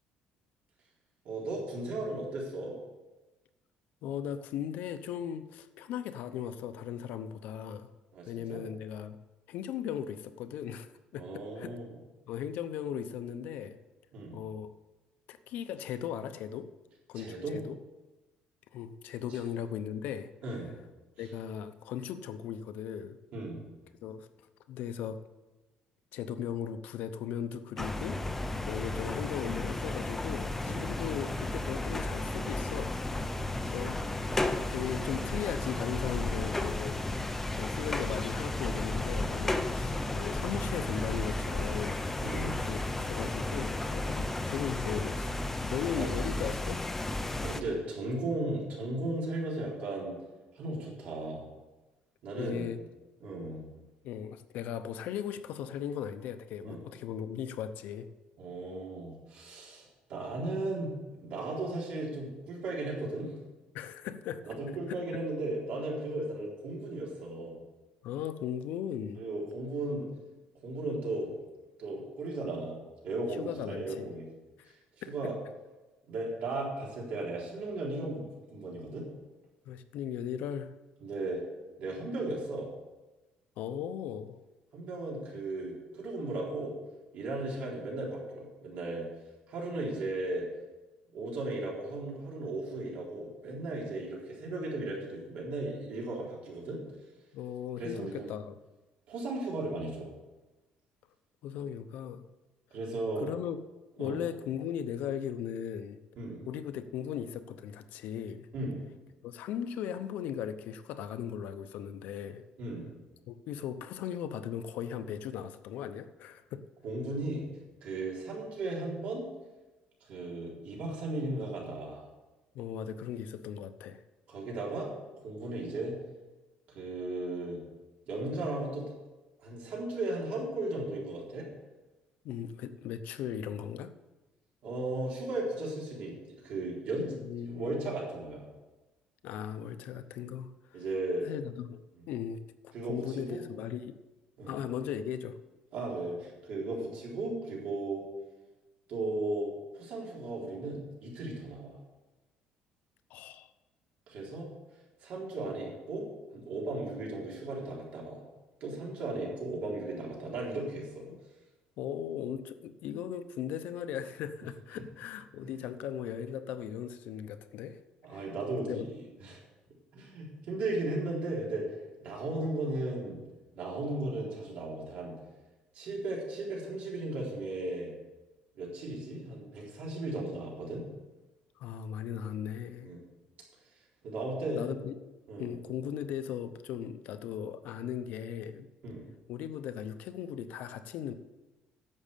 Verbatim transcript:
어, 너 군 생활은 어땠어? 어, 나 군대 좀 편하게 다녀왔어, 다른 사람보다. 아, 왜냐면은 진짜? 내가 행정병으로 있었거든. 어, 어, 행정병으로 있었는데, 응. 어, 특기가 제도 알아? 제도? 건축 제도? 제도? 응, 제도병이라고 있는데, 응, 내가 건축 전공이거든. 응, 그래서 군대에서 제도병으로 부대 도면도 그리고, 그다음에 내가 행정 업무도 써가지고, 시간도 그렇게 별로 잘 쓰고 있어. 그래서 되게 좀 특이하지. 다른 사람들은 뭐, 뭐 수면제 많이 끊고 이러는데 나는 그 사무실에서 일하는 것처럼 좀 그렇게 있어가지고 되게 좋았어. 너는 어디 갔어? 이제 전공, 전공 살면서 약간 하는 거 좋다. 나는, 이게 응, 음, 내가 뭐 살리고 싶어서 살린 건 아닌데 되게 운- 응, 어떻게 보면 운이 좋았지. 어, 나는, 나도 사실 좀 꿀빨긴 했거든? 나도 꿀빨긴 했는데, 나는 그거 있어. 나는 공군이었어. 아, 공군 그리고 공군, 공군은 또, 또 꿀이잖아. 휴가가 에어공이잖아, 많지. 에어공이. 휴가, 내, 나 봤을 때가 내가 십육 년 일 월 군번이거든? 아, 십육 년 일 월. 근데 내가 헌병이었어. 어, 헌병은 그 크루 근무라고 일하는 시간이 맨날 바뀌어. 맨날 하루는 이제 오전에 일하고 하루- 하루는 오후에 일하고 맨날 이제 이렇게 새벽에도 일할 때도 있고 맨날 일과가 바뀌거든. 어, 그래서 우리는 힘들었겠다. 포상 휴가를 많이 줘. 호성휴가. 그래서 그러면 어, 원래 공군이 내가 알기로는 음, 우리 부대 공군이 있었거든, 같이. 음, 삼 주에 한 번인가 이렇게 휴가 나가는 걸로 알고 있었는데, 음. 거기서 포상휴가 받으면 거의 한 매주 나갔었던 거 아니야? 공군이 그 삼 주에 한 번 그 이 박 삼 일인가가 나. 어, 맞아. 그런 게 있었던 것 같아. 거기다가 공군은 이제 그 연가라고 또 한 삼 주에 한 하루꼴 정도인 것 같아. 음, 매, 매출 이런 건가? 어, 휴가에 붙였을 수는 있, 그 연, 음, 월차 같은 거야. 아, 월차 같은 거. 이제 사실 나도, 음, 고- 그거 공군에 붙이고, 대해서 말이, 아, 아, 응. 먼저 얘기해줘. 아, 그래. 그거 붙이고, 그리고 또 포상 휴가가 우리는 이틀이 더 나와. 그래서 삼 주 안에 있고, 한 오 박 육 일 정도 휴가를 나갔다가, 또 삼 주 안에 있고, 오 박 육 일 나갔다. 난 이렇게 했어. 어, 엄청, 이거는 군대 생활이 아니라 어디 잠깐 뭐 여행 갔다고 이런 수준 같은데? 아, 나도 진짜, 이- 힘들긴 했는데, 근데 나오는 거는, 나오는 거는 자주 나온 것 같아. 한 칠백, 칠백삼십 일인가 중에 며칠이지? 한 백사십 일 정도 나왔거든? 아, 많이 나왔네. 응. 근데 나올 때, 나도 공- 응, 음, 공군에 대해서 좀 나도 아는 게 응, 우리 부대가 육해공군이 다 같이 있는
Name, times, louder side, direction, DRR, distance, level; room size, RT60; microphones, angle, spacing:
voice 1, 1.2-2.7 8.1-8.6 11.1-11.9 14.1-14.4 17.1-17.6 20.4-20.7 21.2-21.3 23.3-23.6 30.7-30.9 34.2-34.5 42.2-42.5 45.9-46.1 47.4-50.2 50.5-51.4 52.2-52.7 53.2-53.6 56.6-56.8 58.4-63.3 64.5-67.6 69.2-70.1 70.6-71.3 71.8-74.3 75.1-75.4 76.0-79.1 81.0-81.4 81.8-82.7 84.7-86.7 87.1-89.1 89.5-90.5 91.1-96.8 97.8-98.3 99.1-100.1 102.7-103.3 104.0-104.2 106.2-106.4 108.5-108.8 112.6-112.8 116.8-117.4 117.8-119.3 120.0-122.0 124.3-124.9 125.2-126.0 126.7-127.6 128.1-128.9 129.4-131.5 134.6-137.1 137.5-138.4 140.7-141.3 142.0-142.1 142.7-143.4 144.4-144.6 145.7-148.0 148.9-151.8 154.1-154.5 155.0-156.1 156.3-158.2 158.6-161.1 165.4-165.5 168.0-169.4 169.9-171.7 172.0-173.2 173.5-175.1 175.7-177.9 178.5-180.8 182.8-183.0 184.0-184.6 185.3-185.6 188.8-189.0, right 2 dB, 55° right, -3 dB, 4.1 m, -36 dB
voice 2, 4.0-7.9 8.3-9.2 9.5-11.7 12.3-13.8 14.3-14.7 15.3-16.7 17.1-17.8 18.7-20.3 21.2-23.2 24.0-24.3 24.7-25.2 26.1-28.2 28.7-33.0 33.6-34.0 34.7-37.0 37.6-42.0 42.4-45.3 45.7-46.8 52.4-52.8 54.0-58.1 63.7-64.4 64.9-65.0 68.0-69.3 73.4-74.2 74.6-74.7 75.0-75.3 79.7-80.7 83.6-84.4 85.3-85.4 97.3-98.5 101.4-102.3 103.2-103.7 104.0-106.0 106.5-108.5 109.2-112.4 113.3-116.6 122.5-124.0 132.2-133.9 137.0-137.9 139.2-140.8 141.2-141.8 142.1-144.0 144.5-145.4 153.1-153.5 161.1-161.2 161.8-167.8 168.1-168.2 168.6-168.9 181.6-182.9 184.5-188.7 189.3-191.1, left 9 dB, 70° left, 11 dB, 0.7 m, -38 dB
sound 1, 27.8-47.6, left 2 dB, 10° left, 0.6 m, -33 dB
11.0 x 7.4 x 6.9 m, 1.1 s
cardioid pair, 160°, 3 cm